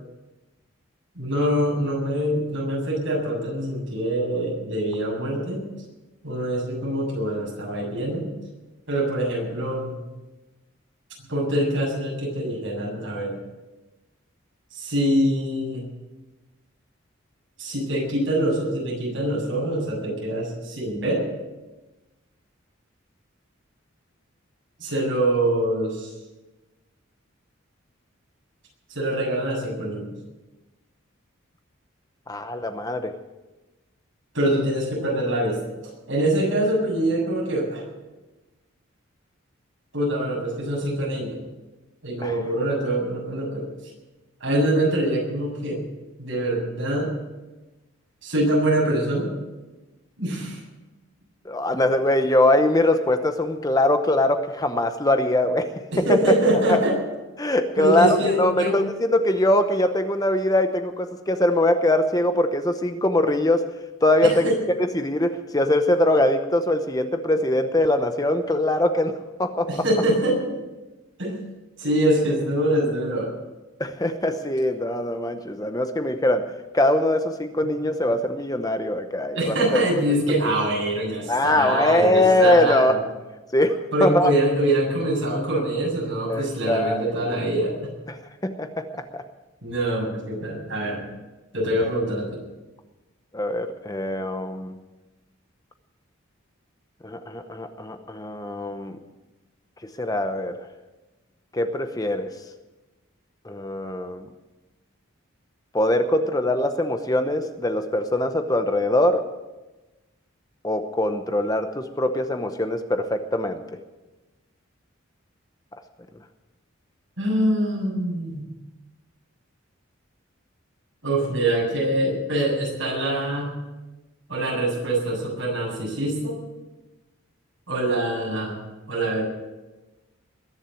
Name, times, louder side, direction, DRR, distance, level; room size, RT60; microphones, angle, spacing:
voice 1, 1.1-5.6 6.2-8.3 8.9-9.9 11.3-13.3 14.7-15.8 17.6-21.3 24.8-26.1 28.9-30.1 34.3-35.6 36.1-37.8 39.9-41.4 42.0-43.7 44.4-45.8 46.2-47.1 48.2-49.3 50.2-50.6 55.9-57.0 57.8-58.7 64.2-64.6 69.7-70.4 71.2-71.4 71.8-73.3 79.3-83.0 83.9-87.9 89.6-91.0 91.5-92.4 117.2-118.4 121.0-123.5 124.3-126.4 127.7-128.6 128.9-129.2, right 1 dB, 65° right, -2 dB, 7.5 m, -24 dB
voice 2, 32.3-33.1 42.2-42.3 51.4-56.2 56.7-56.8 57.4-63.7 64.0-64.4 64.9-69.8 73.8-79.8 80.4-80.6 81.3-82.9 83.5-84.3 86.3-87.1 88.1-89.2 93.3-94.7 97.0-99.0 100.0-100.6 101.5-102.3 103.4-104.3 105.7-109.3 110.6-113.6, left 1 dB, 20° left, 7 dB, 0.8 m, -22 dB
21.5 x 7.4 x 9.2 m, 1.1 s
head